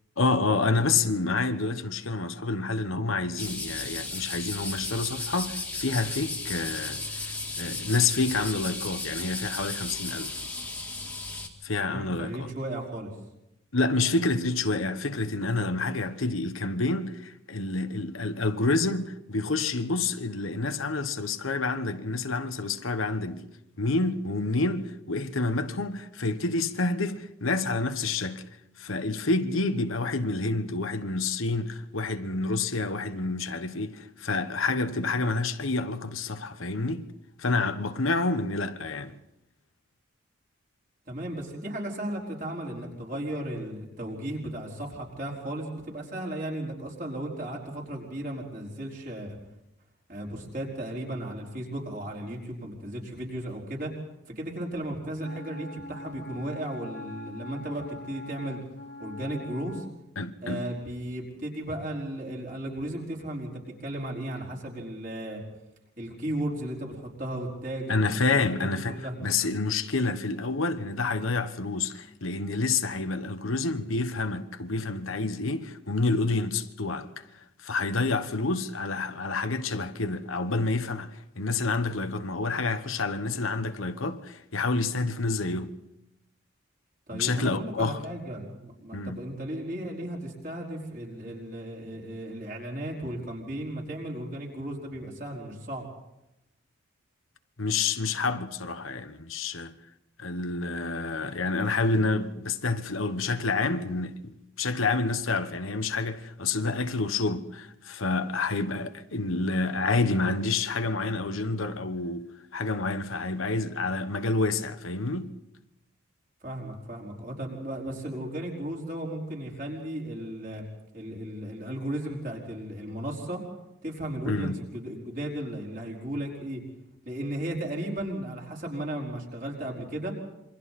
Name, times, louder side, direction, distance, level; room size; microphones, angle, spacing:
voice 1, 0.2-10.4 11.6-12.5 13.7-23.5 23.8-28.4 28.8-37.1 37.4-39.1 60.2-60.6 67.9-77.2 77.6-85.7 87.1-88.0 88.9-89.2 97.6-99.7 100.2-112.3 112.5-115.3 124.3-124.6, left 3 dB, 80° left, 1.2 m, -28 dB
sound 1, 3.4-11.5, left 3 dB, 5° left, 2.1 m, -35 dB
voice 2, 11.8-13.1 41.1-49.4 50.1-53.9 54.3-58.6 59.0-59.8 60.4-65.4 66.0-69.2 87.1-95.9 116.4-120.6 120.9-123.4 123.8-126.6 127.0-130.1, right 1 dB, 40° right, 4.7 m, -35 dB
Wind instrument woodwind instrument, 55.2-60.0, left 1 dB, 55° left, 1.0 m, -42 dB
27.5 x 23.5 x 4.3 m
head